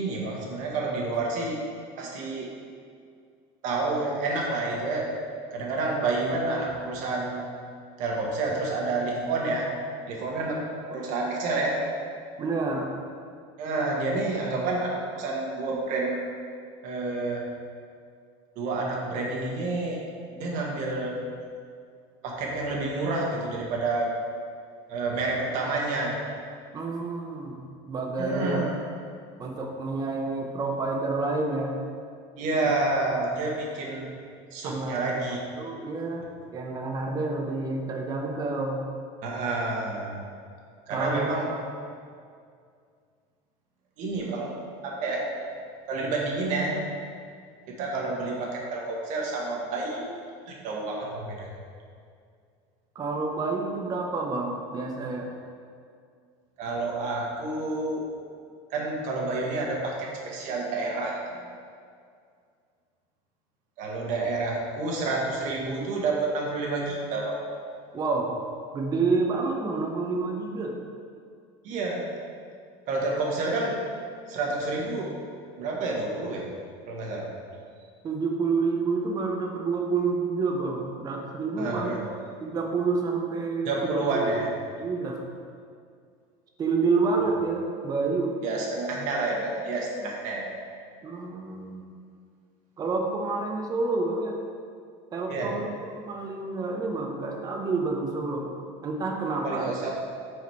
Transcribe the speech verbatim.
Ini Bang, sebenarnya kalau di luar sih pasti tahu enak lah itu ya. Kadang-kadang Bayu kan anak perusahaan Telkomsel, terus ada Livon ya. Livon kan perusahaan Excel ya. Benar. Nah, dia nih anggapan anak perusahaan dua brand eh, dua anak brand ini nih dia ngambil paket yang lebih murah gitu daripada eh, merek utamanya. Hmm, bagai hmm. untuk menyaingi provider lain ya. Iya, dia bikin subnya lagi. Iya, yang dengan harga lebih terjangkau. Ah, karena ah. memang ini Bang, apa ya? Kalau dibandingin ya, kita kalau beli paket Telkomsel sama Bayu itu jauh banget bedanya. Kalau Bayu itu berapa Bang biasanya? Kalau aku kan kalau Bayu ini ada paket spesial daerah. Kalau daerahku seratus ribu itu dapat enam puluh lima giga. Wow, gede banget Bang, enam puluh lima giga. Iya. Kalau Telkomsel kan seratus ribu berapa ya? dua puluh ya? Kalau nggak salah. tujuh puluh ribu itu baru dapat dua puluh giga Bang. seratus ribu nah, baru tiga puluh sampai tiga puluhan ya. Iya. Still deal banget ya, Bayu. Ya setengahnya lah ya, ya setengahnya. Hmm. Kalau kemarin di Solo ya, Telkom yeah. paling nggak ini Bang, nggak stabil Bang di Solo. Entah kenapa.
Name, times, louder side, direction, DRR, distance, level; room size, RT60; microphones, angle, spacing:
voice 1, 0.0-1.6 2.0-2.5 3.6-5.1 5.5-7.5 8.0-9.7 10.1-10.6 10.9-11.7 13.6-16.3 16.8-17.4 18.5-20.0 20.3-21.1 22.2-24.1 24.9-26.2 28.2-28.8 32.4-34.1 34.5-35.4 39.2-40.2 40.9-41.5 44.0-44.5 44.8-45.2 45.9-46.7 47.8-50.2 50.5-51.5 56.6-58.0 58.7-61.4 63.8-67.3 71.6-72.0 72.9-73.8 74.3-75.1 75.6-76.4 76.9-77.2 81.6-82.0 83.6-84.5 88.4-90.4 95.3-95.5 99.4-99.9, right 3 dB, 60° right, -2 dB, 1.4 m, -29 dB
voice 2, 12.4-12.9 26.7-28.6 29.4-31.7 32.6-32.7 34.6-35.0 35.6-36.3 36.5-38.8 40.9-41.4 52.9-55.3 67.9-68.4 68.7-70.8 78.0-81.9 82.4-84.5 84.7-85.2 86.6-88.3 91.0-91.8 92.8-94.4 95.1-98.5 98.8-99.7, right 3 dB, 25° right, 1 dB, 0.7 m, -29 dB
5.0 x 5.0 x 4.6 m, 2.2 s
cardioid pair, 135°, 15 cm